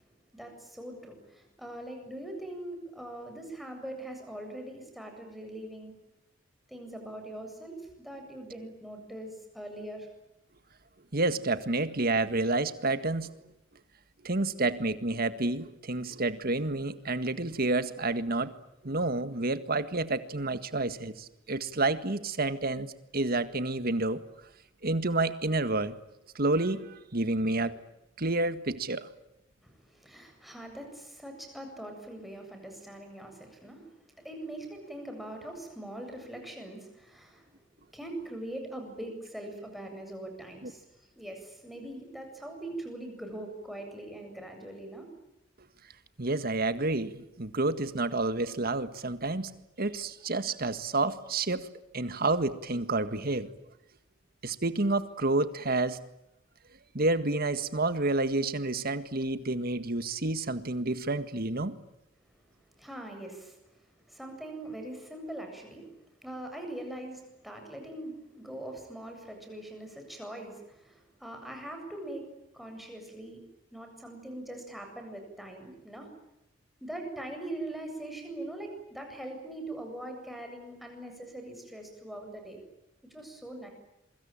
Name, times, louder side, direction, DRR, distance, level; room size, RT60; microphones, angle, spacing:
voice 1, 0.3-5.9 6.7-10.1 29.6-37.6 37.9-45.1 62.8-65.9 66.2-72.3 72.5-73.4 73.7-76.1 76.8-82.6 83.1-83.7, right 1 dB, ahead, 3 dB, 7.7 m, -42 dB
voice 2, 11.1-13.3 14.2-18.5 18.8-24.2 24.8-25.9 26.4-27.8 28.2-29.1 40.6-40.7 46.2-51.7 51.9-53.5 54.4-56.0 56.9-61.8, right 2 dB, 50° right, 12 dB, 1.8 m, -29 dB
27.5 x 24.5 x 8.9 m, 0.86 s
head